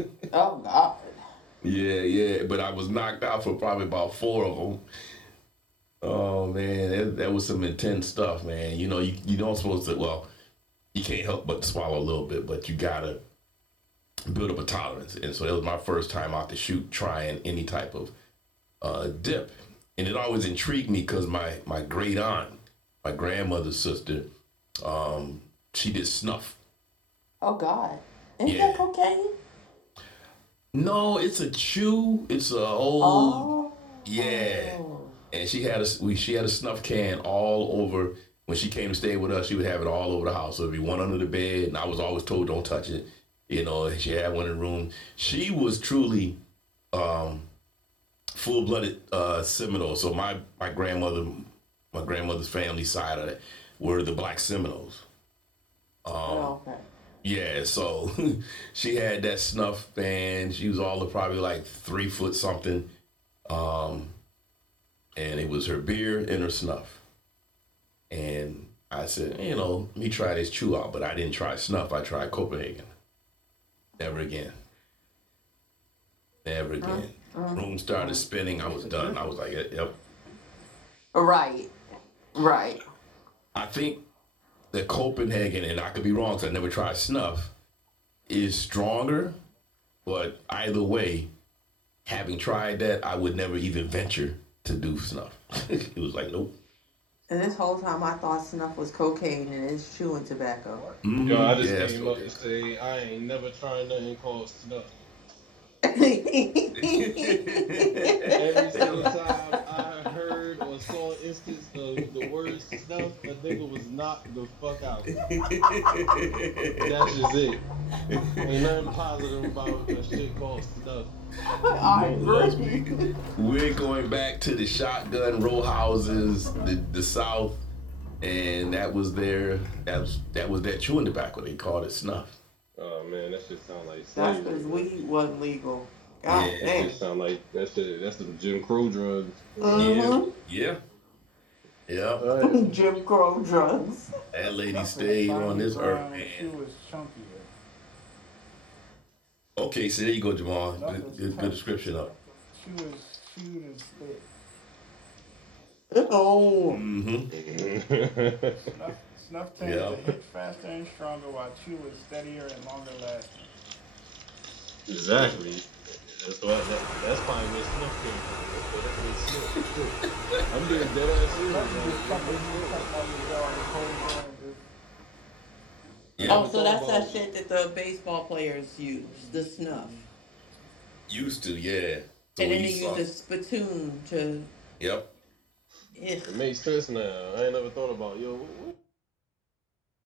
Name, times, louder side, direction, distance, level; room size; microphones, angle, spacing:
voice 1, 0.3-1.4 27.4-28.0 28.4-29.4 33.0-35.1 56.3-56.8 74.1-74.2 76.8-77.0 77.3-77.6 78.0-78.2 81.1-81.7 82.3-82.8 97.3-100.8 105.8-110.1 115.2-116.2 117.0-117.1 119.7-119.9 121.4-123.1 134.2-135.8 136.2-136.9 139.6-140.3 142.4-144.5 155.9-156.8 176.3-179.9 182.4-184.5 186.0-186.4, left 4 dB, 60° left, 0.9 m, -25 dB
voice 2, 1.6-4.7 6.0-10.2 10.9-13.1 14.3-18.0 18.8-19.4 20.0-22.4 23.0-24.2 24.8-25.3 25.7-26.4 28.5-28.7 30.7-33.5 34.1-34.7 35.3-38.1 38.5-43.0 43.5-44.8 45.2-46.3 46.9-47.4 48.4-51.3 51.9-53.3 53.8-54.7 56.1-56.5 57.2-61.6 61.9-62.8 63.5-64.0 65.2-66.8 68.1-68.5 68.9-72.7 74.0-74.4 76.5-76.8 77.6-79.9 83.5-83.9 84.7-87.3 88.3-89.3 90.1-91.2 92.1-94.3 94.6-95.2 95.5-96.4 101.0-102.3 106.7-108.3 108.7-109.0 115.3-116.9 118.1-118.9 121.4-121.5 121.8-122.8 123.4-127.5 128.2-129.6 129.9-132.2 136.3-136.8 139.7-140.1 140.5-140.7 141.9-142.2 144.3-146.4 149.6-152.0 156.7-157.2 159.6-159.9 165.1-165.3 167.1-167.2 169.3-169.4 170.3-170.4 170.7-170.8 176.2-176.4 181.1-182.0 182.4-183.0 184.8-185.0, equal, 10° left, 1.5 m, -28 dB
voice 3, 78.6-79.6 97.5-97.6 100.7-101.0 144.7-147.6 150.8-151.7 152.5-154.2 158.6-163.5 171.3-174.6 175.8-176.0 179.0-180.1, right 1 dB, 10° right, 1.0 m, -38 dB
voice 4, 101.3-105.0 105.3-105.4 108.4-115.0 116.8-117.6 118.4-121.1 123.7-123.8 132.8-134.9 136.6-140.2 142.2-142.7 157.3-158.7 163.0-163.1 163.6-163.8 164.0-169.5 169.7-169.9 170.5-172.9 176.2-177.1 185.7-185.9 186.3-188.7, right 8 dB, 35° right, 0.4 m, -31 dB
Vehicle / Accelerating revving vroom / Squeak, 114.3-131.5, left 3 dB, 80° left, 1.3 m, -34 dB
sound 1, 166.5-174.2, equal, 25° left, 1.7 m, -32 dB
5.7 x 3.2 x 2.5 m
supercardioid pair, 80°, 14 cm